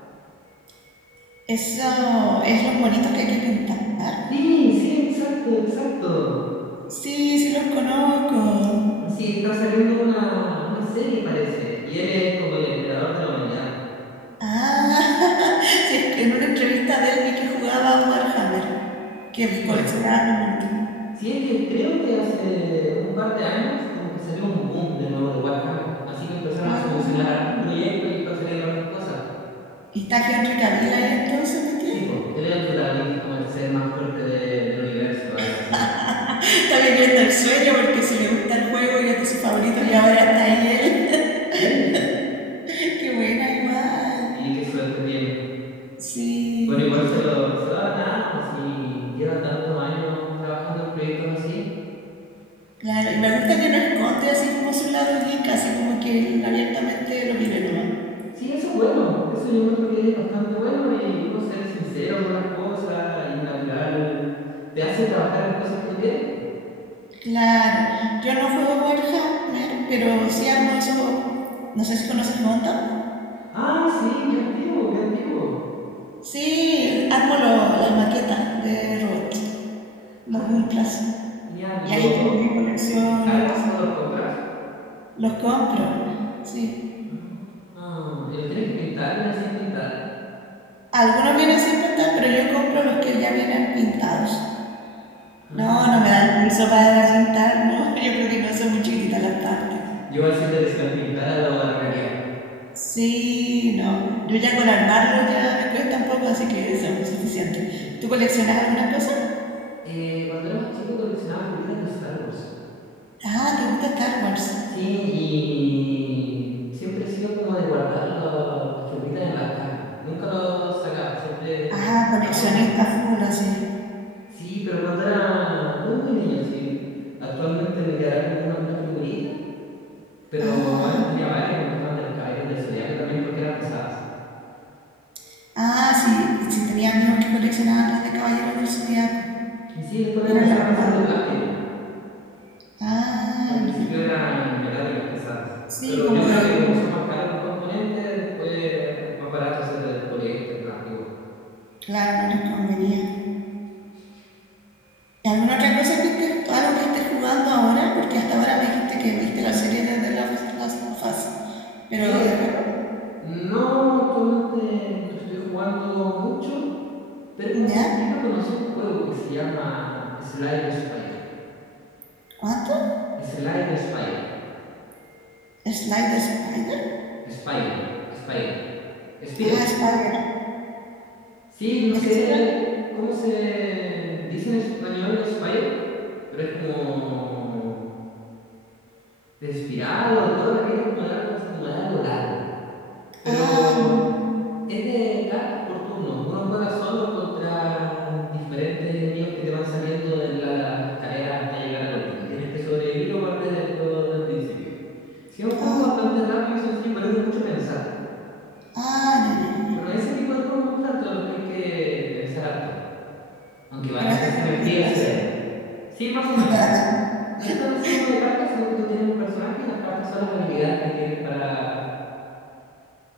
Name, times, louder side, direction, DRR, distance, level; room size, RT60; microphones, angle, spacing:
voice 1, 1.5-4.3 6.9-8.9 14.4-18.8 19.3-20.7 26.6-27.6 29.9-32.0 35.4-42.1 42.7-44.3 46.0-46.9 52.8-57.9 67.2-71.2 71.7-72.8 76.2-79.4 80.3-81.0 81.9-83.4 85.2-86.2 86.5-86.8 90.9-94.4 95.5-99.8 102.8-109.3 113.2-114.5 121.7-123.6 130.4-131.1 135.6-139.3 140.3-141.2 141.4-141.6 142.8-143.9 145.8-146.6 151.8-153.1 155.2-161.6 161.9-162.6 167.5-167.9 172.4-172.9 175.6-176.9 179.4-180.2 181.9-182.4 193.3-194.1 205.6-206.2 208.7-209.8 214.0-214.9 216.5-216.9 217.4-218.0, equal, 30° right, -1 dB, 0.6 m, -20 dB
voice 2, 4.3-6.4 9.0-13.7 19.4-19.8 21.2-29.1 31.9-35.8 41.6-42.0 44.3-45.3 46.6-51.6 58.4-64.2 64.7-66.2 73.5-75.5 80.3-80.8 81.5-82.3 83.0-84.3 87.1-87.5 87.7-89.9 95.5-96.1 100.1-102.1 107.8-107.9 109.8-112.5 114.7-121.9 122.2-122.7 124.3-126.7 127.2-129.3 130.3-133.9 139.7-141.4 143.5-145.4 145.9-151.0 162.0-162.3 163.2-166.6 167.4-167.7 168.0-171.1 173.2-174.2 177.2-177.8 178.1-178.6 179.2-179.6 181.6-182.5 182.9-185.6 186.3-187.9 189.4-192.4 193.2-193.9 194.7-204.7 205.3-207.8 209.7-212.7 213.7-215.2 215.9-216.5 217.4-222.0, equal, 70° left, -8 dB, 0.9 m, -24 dB
7.0 x 6.0 x 2.3 m, 2.7 s
head